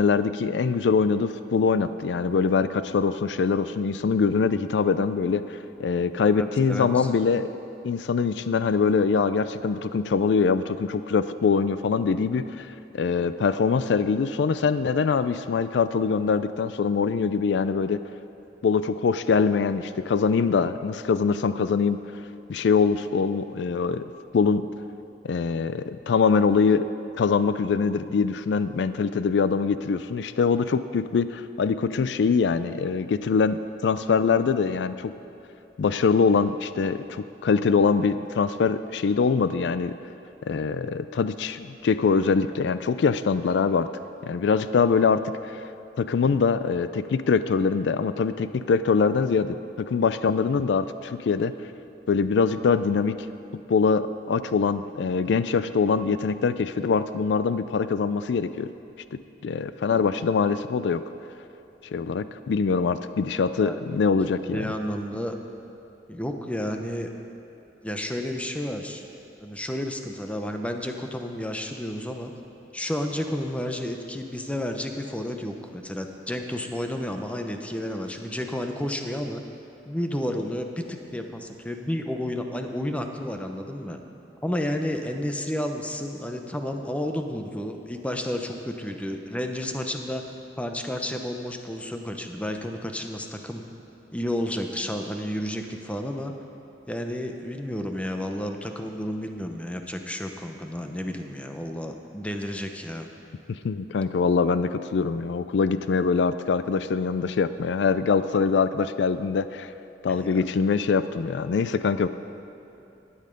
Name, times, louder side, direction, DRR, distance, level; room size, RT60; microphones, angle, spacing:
voice 1, 0.0-7.5 7.8-12.7 12.9-18.0 18.6-22.0 22.5-24.0 24.3-24.6 25.2-26.9 27.1-35.1 35.8-39.9 40.5-43.9 44.2-45.6 46.0-51.5 52.1-53.2 53.7-58.7 59.4-61.0 61.9-64.7 103.6-109.7 110.0-112.1, left 5 dB, 75° left, 13 dB, 0.4 m, -23 dB
voice 2, 6.3-7.1 63.6-63.8 64.5-65.4 66.1-67.1 67.8-69.0 69.4-72.3 72.7-79.4 79.9-84.0 84.4-90.2 90.6-93.6 94.1-96.3 96.9-103.1 110.2-110.3, left 1 dB, 10° left, 4 dB, 0.7 m, -31 dB
11.5 x 8.9 x 5.2 m, 2.8 s
head